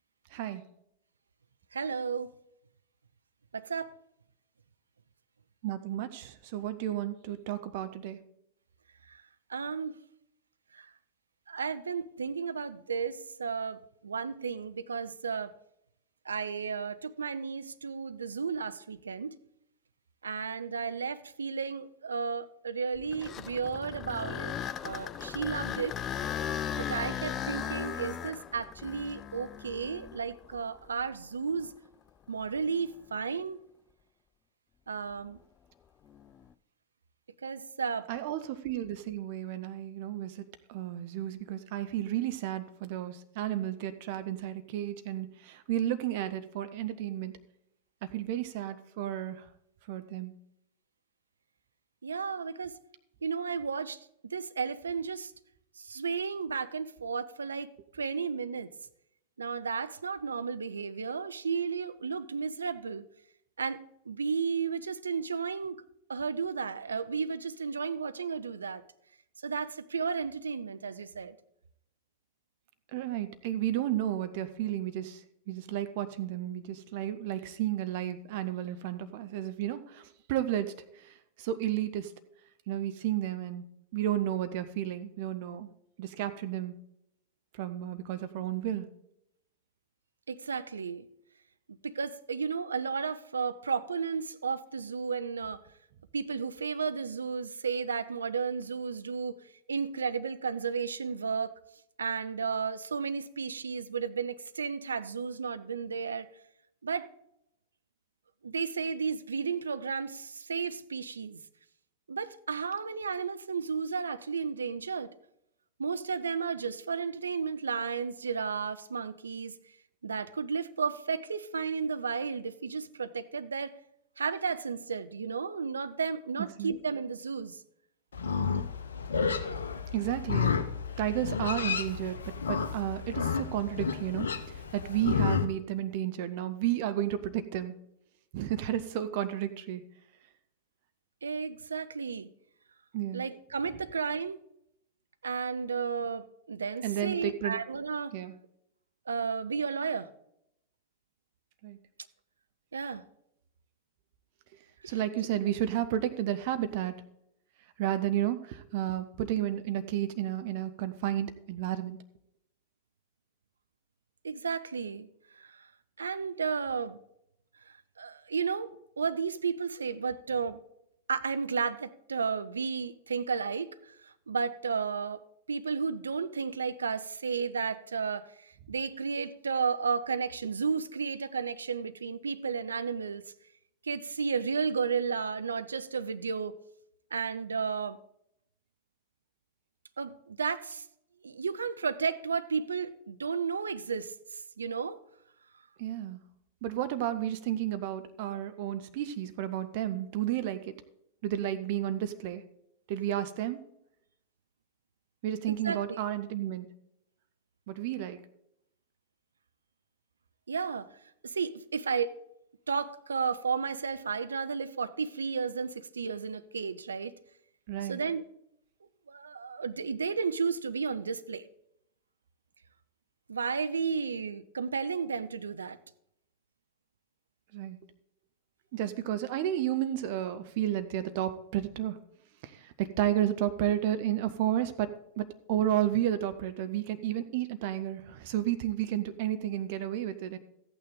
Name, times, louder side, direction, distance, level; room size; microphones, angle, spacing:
voice 1, 0.3-0.6 5.6-8.2 38.1-47.4 48.1-49.4 49.9-50.3 72.9-75.2 75.5-80.0 80.3-80.7 81.4-82.1 82.7-83.6 83.9-85.7 86.0-86.7 87.6-88.9 126.4-126.7 129.9-130.6 131.0-132.2 132.5-134.3 134.7-137.7 138.3-139.8 142.9-143.2 146.8-147.6 148.1-148.3 151.6-151.8 154.9-156.9 157.8-162.0 195.8-196.2 196.6-200.7 201.2-202.4 202.9-203.6 205.2-206.7 207.7-208.2 217.7-218.0 227.5-227.8 228.7-231.9 232.8-234.9 235.2-240.4, right 12 dB, 50° right, 0.9 m, -32 dB
voice 2, 1.7-2.3 3.5-3.9 9.1-9.2 9.5-9.9 10.7-10.9 11.5-15.5 16.3-19.3 20.2-24.6 24.8-26.0 26.7-31.7 32.3-33.6 34.9-35.4 37.4-38.1 52.0-52.7 53.2-55.3 55.8-57.7 57.9-58.7 59.4-63.1 63.6-65.8 66.1-68.8 69.4-71.3 90.3-91.0 91.8-95.6 96.1-99.3 99.7-101.5 102.0-106.3 106.8-107.1 108.4-111.4 112.1-115.1 115.8-119.5 120.0-123.7 124.2-127.6 141.2-142.3 143.1-144.4 145.2-148.2 149.1-150.1 152.7-153.0 154.8-155.3 164.2-165.1 165.4-165.7 166.0-167.0 167.7-170.6 171.1-175.2 175.5-178.3 178.7-183.2 183.8-186.6 187.1-188.0 190.0-190.8 191.2-195.0 205.5-206.0 210.5-210.9 211.2-212.1 212.7-217.1 217.8-218.3 219.1-221.5 223.3-225.8, right 5 dB, 75° right, 0.5 m, -33 dB
sound 1, 22.9-31.0 31.6-31.7 32.4-32.6 36.1-36.4, left 9 dB, 30° left, 0.4 m, -37 dB
Livestock farm animals working animals, 128.1-135.4, left 6 dB, 70° left, 0.7 m, -31 dB
13.5 x 8.9 x 3.8 m
figure-of-eight pair, 90°, 0 cm